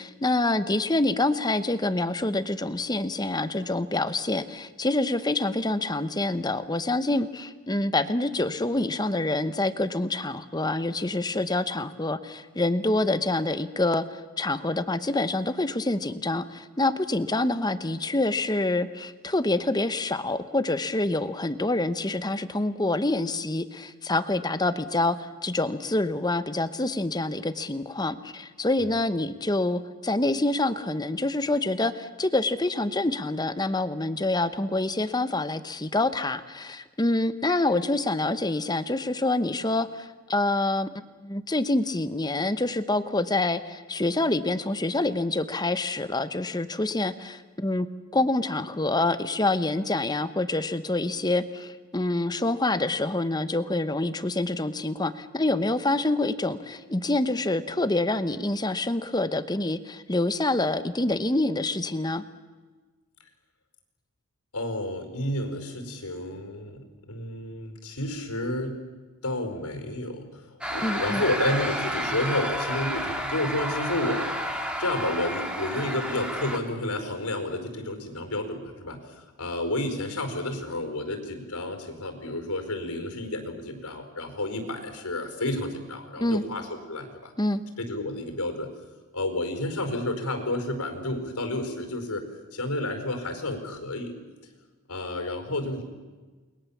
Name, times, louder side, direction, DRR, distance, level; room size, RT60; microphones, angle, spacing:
voice 1, 0.0-40.9 41.2-47.9 48.1-62.2 70.8-71.2 86.2-86.4 87.4-87.6, left 2 dB, 20° left, 12 dB, 1.0 m, -26 dB
voice 2, 64.5-68.8 69.2-87.3 87.8-88.7 89.1-92.2 92.5-94.1 94.9-95.8, left 1 dB, 90° left, 6 dB, 4.9 m, -31 dB
sound 1, 70.6-76.6, equal, 5° right, 2.1 m, -31 dB
29.5 x 21.5 x 7.3 m, 1.3 s
head